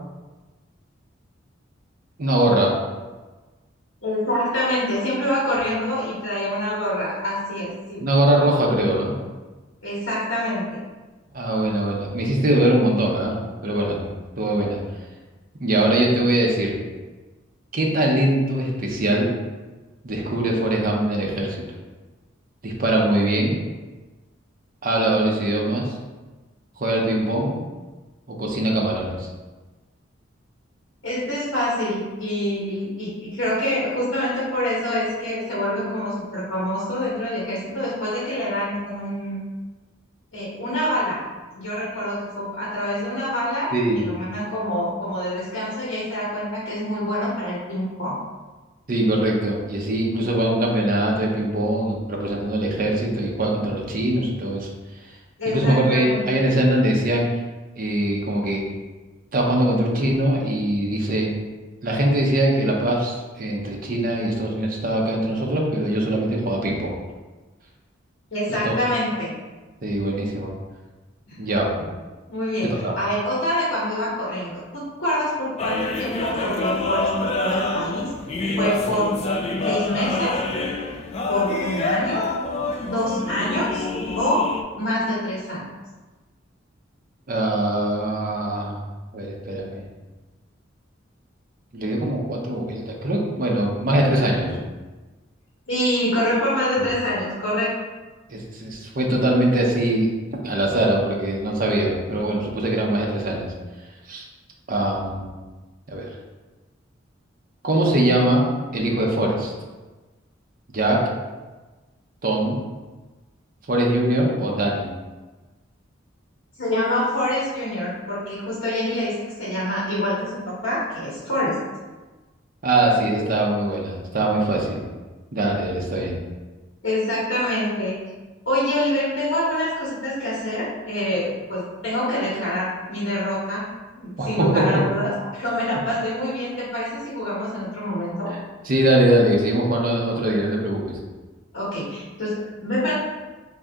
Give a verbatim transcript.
Una gorra. Exactamente, siempre va corriendo y trae una gorra. Así es, sí. Una gorra roja, creo, ¿no? Exactamente. Ah, bueno, bueno. Me hiciste dudar un montón, ¿ah? Pero bueno, todo buena. Y ahora yo te voy a decir, ¿qué talento especial descubre Forrest Gump en el ejército? Dispara muy bien, habla varios idiomas, juega al ping-pong o cocina camarones. Este es fácil y, y, y creo que justamente por eso es que se vuelve como súper famoso dentro del ejército después de que le dan un, eh, una bala. Yo recuerdo que fue a través de una bala y lo Sí, mandan como, como de descanso y ahí se da cuenta que es muy bueno para el ping pong. sí, correcto. Y así incluso va a un campeonato de ping-pong representando al ejército y juega contra los chinos y todo eso. Incluso me acuerdo que hay Exactamente. una escena donde decían eh, como que estaba jugando contra un chino y dice, la gente decía que la paz entre China y Estados Unidos estaba acá entre nosotros, pero yo solamente jugaba ping-pong. Y todo. Exactamente. Sí, buenísimo. Ya, Muy te bien. toca. A ver, otra de cuando iba corriendo. ¿Tú te acuerdas por cuánto tiempo corrió Forrest por todo el país? ¿Fue por seis meses, por un año, dos años o más de tres años? Ah, a ver, espérame. Le di como cuatro vueltas, creo. Bueno, más de tres años. Sí, corrió por más de tres años, correcto. Es- es- fue totalmente así al azar, porque no sabía, pero bueno, supuse que eran más de tres años. Ah, a ver. ¿Cómo se llama el hijo de Forrest? ¿Jack, Tom, Forrest junior o Danny? Se llama Forrest junior porque justo Jenny le dice que se llama igual que su papá, que es Forrest. Ah, sí, estaba muy buena, estaba muy fácil. Dale, está bien. Exactamente. Oye, Oliver, tengo algunas cositas que hacer. Eh, pues tengo que declarar mi derrota, sin lugar a dudas, pero me la pasé muy bien. ¿Te parece si jugamos en otro momento? Sí, dale, dale, seguimos jugando otro día, no te preocupes. Ok, entonces me parece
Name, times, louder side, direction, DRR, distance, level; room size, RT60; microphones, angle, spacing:
voice 1, 2.2-2.8 8.0-9.2 11.3-13.4 13.6-14.1 14.4-14.8 15.6-16.7 17.7-19.3 20.0-21.6 22.6-23.6 24.8-26.0 26.8-27.6 28.3-29.3 43.7-44.0 48.9-54.7 55.5-57.3 57.8-58.6 59.3-61.3 61.8-67.0 68.5-68.7 69.8-70.5 71.4-71.8 72.6-72.9 87.3-88.8 89.1-89.8 91.7-94.6 96.8-96.9 98.3-100.1 100.4-103.5 104.1-104.3 104.7-105.3 105.9-106.1 107.6-109.5 110.7-111.1 112.2-112.6 113.7-114.9 122.6-124.8 125.3-126.2 134.2-134.8 138.3-138.4 138.6-141.0, right 1 dB, 45° right, -1 dB, 0.7 m, -22 dB
voice 2, 4.0-8.1 9.8-10.8 31.0-39.4 40.3-41.2 41.5-48.2 55.4-56.4 68.3-69.3 71.3-71.4 72.3-78.1 78.6-79.1 79.6-80.4 81.3-82.3 82.8-83.9 84.1-85.6 95.7-97.7 116.6-121.6 126.8-128.0 128.4-133.7 133.9-138.3 141.5-142.9, left 1 dB, 75° left, -8 dB, 1.3 m, -26 dB
sound 1, 75.6-84.6, left 2 dB, 30° left, 0.3 m, -26 dB
3.8 x 2.8 x 3.5 m, 1.2 s
head